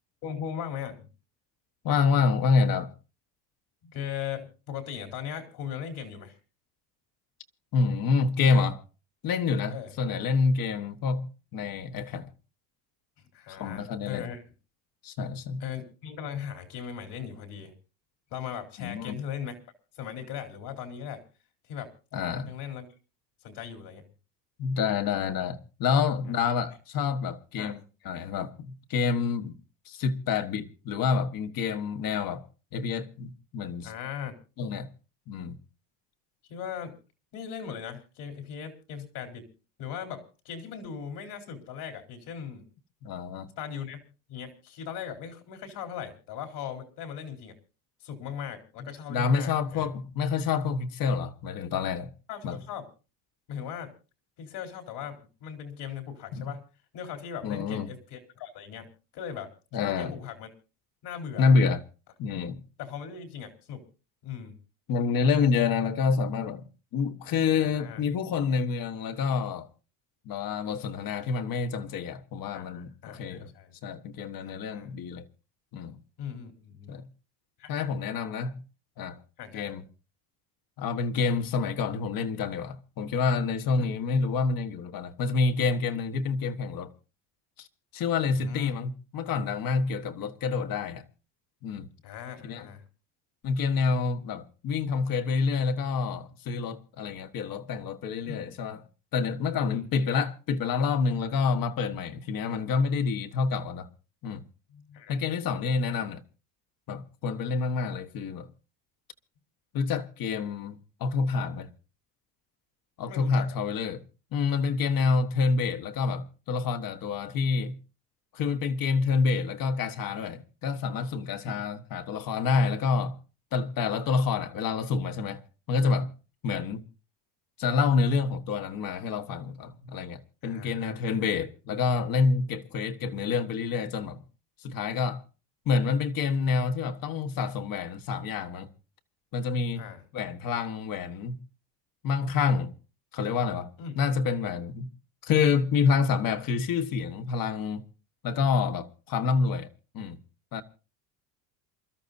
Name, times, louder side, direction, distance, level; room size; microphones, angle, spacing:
voice 1, 0.2-1.1 3.8-6.4 9.7-9.9 13.3-14.4 15.6-17.7 18.3-19.6 19.9-21.2 21.7-21.9 22.5-22.9 23.4-24.0 26.3-26.4 27.6-27.8 33.8-34.4 36.5-37.0 37.3-39.5 39.8-42.7 43.6-44.0 44.3-47.5 48.0-49.9 52.3-52.9 53.5-53.9 54.4-56.7 56.9-60.5 61.0-61.5 62.8-63.8 64.2-64.6 67.6-68.0 72.5-73.7 74.4-74.9 76.2-76.9 77.6-77.7 79.4-79.8 83.8-83.9 88.4-88.8 92.0-92.9 98.3-98.5 99.7-99.9 104.7-105.2 113.1-113.5 121.4-121.6 130.4-131.1 139.8-140.0 143.8-143.9, left 8 dB, 65° left, 4.0 m, -39 dB
voice 2, 1.8-2.9 7.7-8.8 9.2-12.3 13.5-14.3 15.0-15.6 18.8-19.2 22.1-22.5 24.6-29.6 29.9-32.4 32.7-33.9 34.6-34.9 35.3-35.6 43.0-43.5 49.1-52.1 52.4-52.6 56.3-56.5 57.4-57.9 59.7-60.1 61.4-61.8 62.2-62.6 64.9-69.7 70.2-73.5 73.8-75.3 75.7-76.0 76.9-77.1 77.7-78.6 79.0-79.2 79.5-79.8 80.8-86.9 87.6-87.7 87.9-91.0 91.6-91.9 92.4-92.7 93.4-98.8 99.1-103.9 104.2-104.4 105.1-106.2 106.9-108.5 109.7-111.7 113.0-114.0 114.3-117.8 118.3-123.2 123.5-125.4 125.7-126.1 126.4-126.8 127.6-134.2 134.6-135.2 135.6-138.7 139.3-139.9 140.1-141.4 142.0-142.7 143.1-144.9 145.2-147.8 148.2-149.7 149.9-150.2 150.5-150.6, left 5 dB, 50° left, 1.5 m, -28 dB
28.0 x 13.0 x 2.7 m
supercardioid pair, 100°, 43 cm